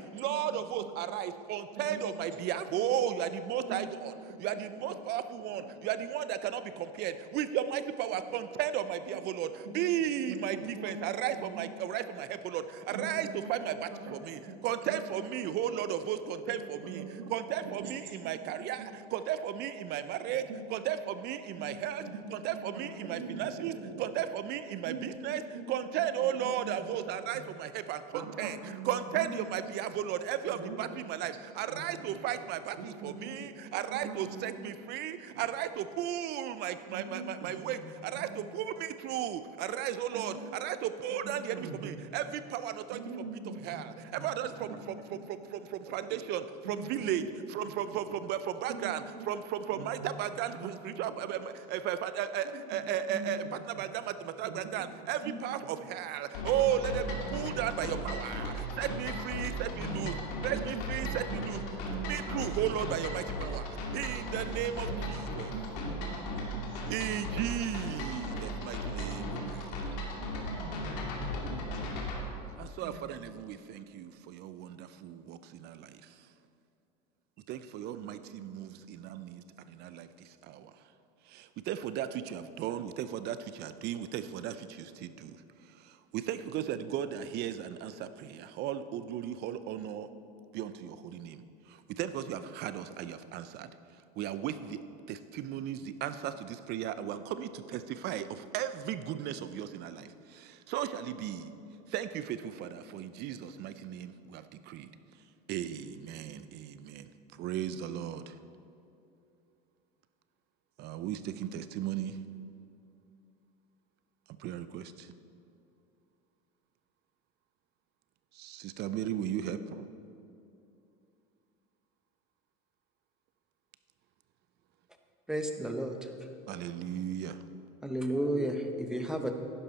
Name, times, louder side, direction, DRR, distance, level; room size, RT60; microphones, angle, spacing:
voice 1, 0.0-4.1 4.4-17.0 17.3-22.0 22.3-43.0 43.6-60.2 60.4-61.6 62.1-65.5 66.9-69.8 72.6-76.3 77.5-80.8 81.3-85.4 85.6-90.1 90.5-93.7 94.2-94.8 95.1-101.5 101.9-104.9 105.5-108.4 110.8-112.2 114.4-115.1 118.3-119.9 126.5-127.4, right 10 dB, 50° right, 12 dB, 0.6 m, -35 dB
voice 2, 1.7-2.0 3.6-3.8 4.3-4.4 4.7-4.9 5.5-5.7 9.6-9.8 10.3-10.9 11.3-11.7 12.9-14.1 14.9-15.0 16.5-17.3 17.5-17.9 18.2-18.5 18.8-19.0 20.2-20.6 21.5-21.7 22.0-22.1 22.5-24.2 24.8-26.1 26.4-27.0 27.3-27.4 28.1-29.5 30.4-31.0 31.7-32.2 32.8-34.7 36.9-38.4 40.1-40.5 41.5-41.9 42.9-43.8 44.1-44.3 44.6-44.8 45.1-45.2 46.6-47.3 48.8-49.1 49.7-50.1 50.5-50.7 51.1-51.2 52.5-52.6 53.1-53.3 53.7-53.8 54.4-54.6 55.2-55.4 56.4-56.6 56.9-58.0 58.9-59.0 59.6-60.1 60.5-63.0 64.0-64.4 64.9-65.1 65.5-65.9 66.2-67.2 68.9-69.5 70.1-71.3 72.8-73.0, right 4 dB, 90° right, 3 dB, 1.5 m, -43 dB
sound 1, 56.3-72.2, equal, 75° left, 2.2 m, -37 dB
voice 3, 125.3-126.0 127.8-129.3, right 1 dB, 5° right, 5 dB, 1.0 m, -32 dB
11.0 x 10.0 x 4.1 m, 2.7 s
supercardioid pair, 105°, 21 cm